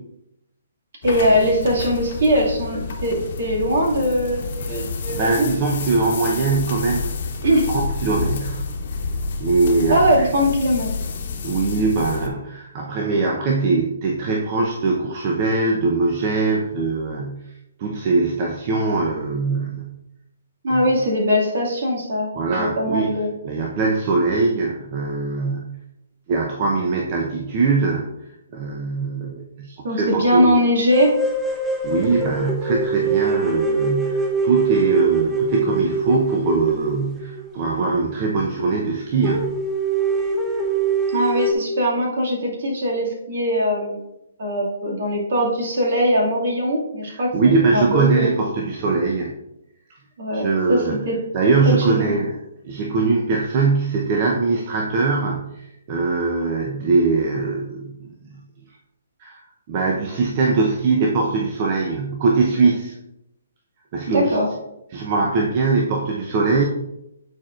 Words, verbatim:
Et euh, les stations de ski, elles sont t'es loin de, de, de... Ben, disons qu'en moyenne, quand même, trente kilomètres. Et, ah ouais, trente kilomètres. Oui, ben, après, mais après, t'es, t'es très proche de Courchevel, de Megève, de euh, toutes ces stations. Euh, ah oui, c'est des belles stations, ça. Voilà, oui. Il y a plein de soleil. Euh, et à trois mille mètres d'altitude. Euh, Donc c'est bien enneigé. Oui, ben, très très bien. Euh, tout, est, euh, tout est comme il faut pour, euh, pour avoir une très bonne journée de ski. Hein. Ah oui, c'est super. Moi, quand j'étais petite, j'allais skier euh, euh, dans les Portes du Soleil à Morillon. Mais je crois que oui, ben, je connais les Portes du Soleil. Ouais, je... D'ailleurs, je connais. J'ai connu une personne qui c'était l'administrateur euh, des. Euh, Bah, du système de ski des Portes du Soleil, côté suisse. Parce que je, je me rappelle bien, les Portes du Soleil,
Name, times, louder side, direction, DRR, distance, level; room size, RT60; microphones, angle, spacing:
sound 1, 1.0-12.3, left 4 dB, 50° left, 1.0 m, -29 dB
voice 1, 1.0-5.5 7.4-7.7 9.9-10.9 20.6-23.4 29.8-31.2 41.1-44.0 44.4-48.3 50.2-51.2 51.8-52.1 64.1-64.5, equal, 65° right, -2 dB, 2.1 m, -21 dB
voice 2, 5.1-7.1 7.7-8.7 9.4-10.3 11.4-17.4 17.8-19.9 20.7-20.9 22.3-23.1 23.4-25.7 26.3-28.2 28.5-30.6 31.8-39.6 47.0-49.3 50.3-51.0 51.3-52.4 52.6-58.1 59.2-59.4 59.7-62.9 63.9-64.4 64.9-66.6, right 4 dB, 35° right, -1 dB, 0.8 m, -21 dB
sound 2, 30.9-38.2 38.6-38.7 38.9-39.0 39.2-41.5, right 4 dB, 5° right, 0.7 m, -23 dB
8.7 x 4.4 x 2.5 m, 0.86 s
hypercardioid pair, 145°, 0 cm